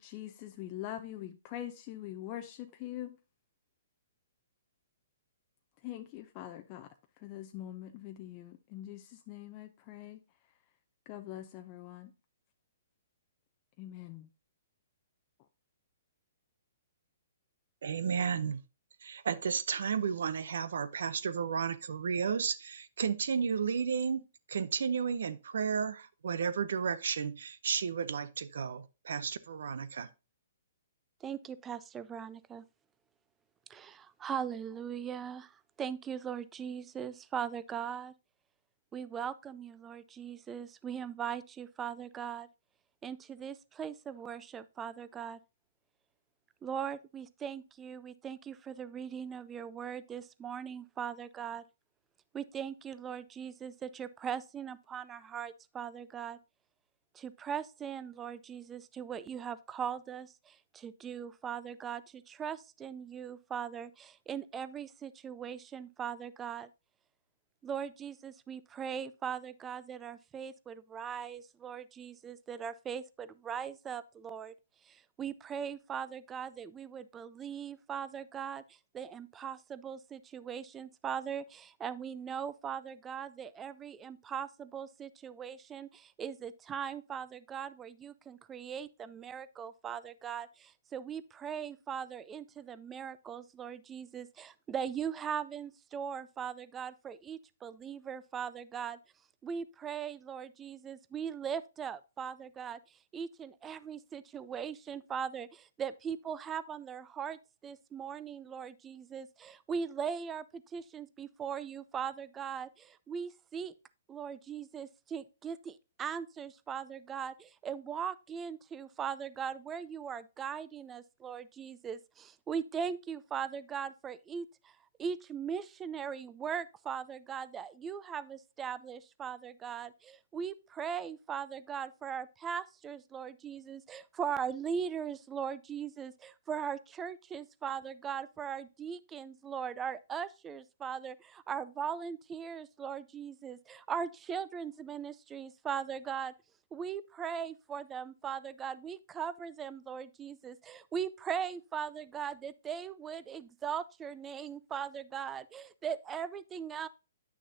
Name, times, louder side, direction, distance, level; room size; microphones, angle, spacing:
voice 1, 0.0-3.2 5.8-10.2 11.1-12.1 13.8-14.3, left 13 dB, 35° left, 0.6 m, -43 dB
voice 2, 17.8-18.6 19.0-30.1, right 6 dB, 75° right, 0.6 m, -33 dB
voice 3, 31.2-32.6 33.7-35.5 35.8-38.1 38.9-42.5 43.0-45.4 46.6-51.6 52.3-56.4 57.1-66.7 67.6-74.5 74.9-99.0 99.4-102.8 103.1-113.7 114.1-124.7 125.0-146.3 146.7-156.9, right 7 dB, 15° right, 0.4 m, -39 dB
9.4 x 6.4 x 2.7 m
hypercardioid pair, 135°, 0 cm